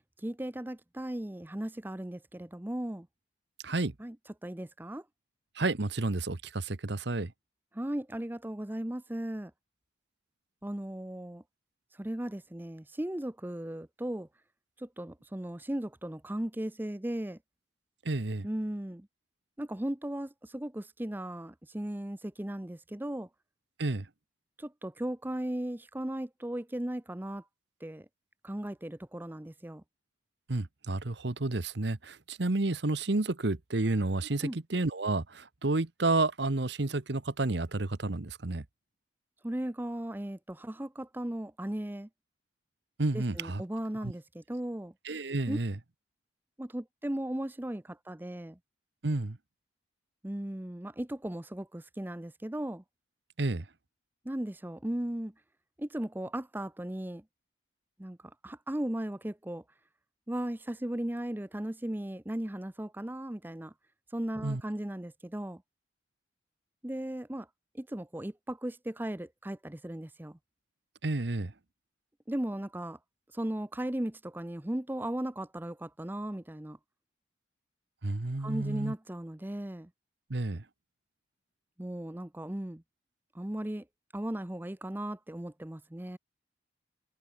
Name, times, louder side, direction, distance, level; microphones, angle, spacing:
voice 1, 0.2-3.1 4.0-4.2 4.4-5.0 7.7-9.5 10.6-11.4 11.9-14.3 14.8-17.4 18.4-19.1 19.6-23.3 24.6-27.4 27.8-28.1 28.4-29.8 34.4-34.6 39.4-42.1 43.1-44.9 45.5-45.6 46.6-48.6 50.2-52.8 54.2-55.3 55.8-57.2 58.0-58.2 58.4-59.6 60.3-63.7 64.1-65.6 66.8-67.5 67.7-70.4 72.3-73.0 73.3-76.8 78.4-79.9 81.8-82.8 83.3-83.8 84.1-86.2, right 1 dB, 10° right, 0.6 m, -36 dB
voice 2, 5.6-7.3 18.0-18.5 23.8-24.1 30.5-38.6 43.0-43.6 44.0-44.1 45.0-45.7 49.0-49.4 53.4-53.7 64.4-64.6 71.0-71.5 78.0-78.9 80.3-80.6, right 2 dB, 65° right, 1.1 m, -30 dB
head